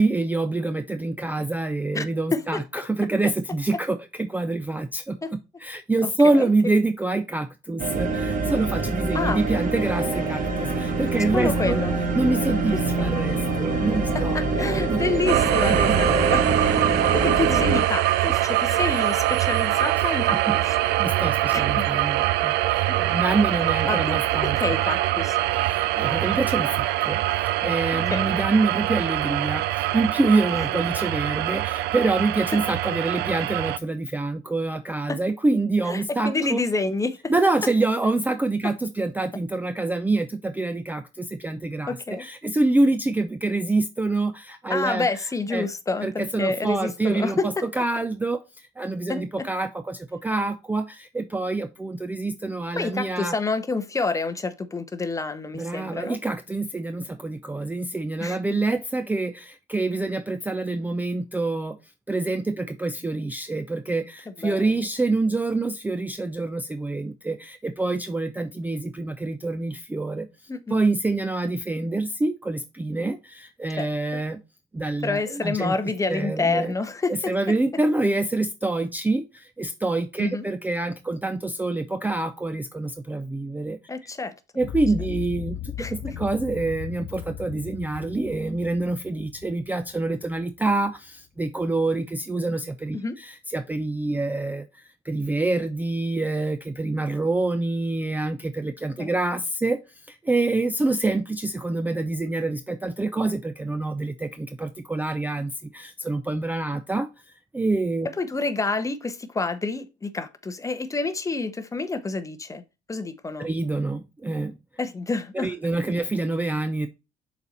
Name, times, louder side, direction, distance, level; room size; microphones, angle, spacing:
voice 1, 0.0-11.8 12.2-14.4 14.9-15.0 15.7-16.0 20.5-20.6 21.0-24.6 25.6-27.2 27.6-36.6 37.3-41.0 41.4-45.1 45.5-45.7 46.0-48.4 48.8-53.3 55.5-61.8 62.1-70.3 70.7-74.4 74.7-75.7 76.1-76.7 77.1-79.2 79.6-83.8 84.6-85.6 85.9-94.6 95.1-99.8 100.3-107.1 107.5-108.1 113.4-114.5 115.3-116.9, right 2 dB, 10° right, 0.5 m, -26 dB
sound 1, 7.8-17.8, right 3 dB, 50° right, 1.8 m, -25 dB
voice 2, 11.3-11.9 12.7-13.1 14.1-20.8 21.5-21.8 22.9-23.0 23.9-24.2 24.4-25.4 28.1-28.3 35.1-35.2 35.9-37.3 41.9-42.2 44.7-47.8 49.1-49.2 52.8-56.2 58.2-58.4 64.4-64.7 70.5-70.8 73.8-73.9 75.0-77.3 80.2-80.4 83.9-84.3 85.8-86.2 92.9-93.2 99.0-99.1 108.2-112.6 112.9-113.5 114.8-115.5, left 3 dB, 20° left, 0.8 m, -28 dB
sound 2, 15.3-33.8, right 15 dB, 85° right, 0.5 m, -23 dB
sound 3, 84.6-90.7, left 10 dB, 55° left, 0.9 m, -37 dB
6.7 x 4.2 x 4.3 m
cardioid pair, 110°, 17 cm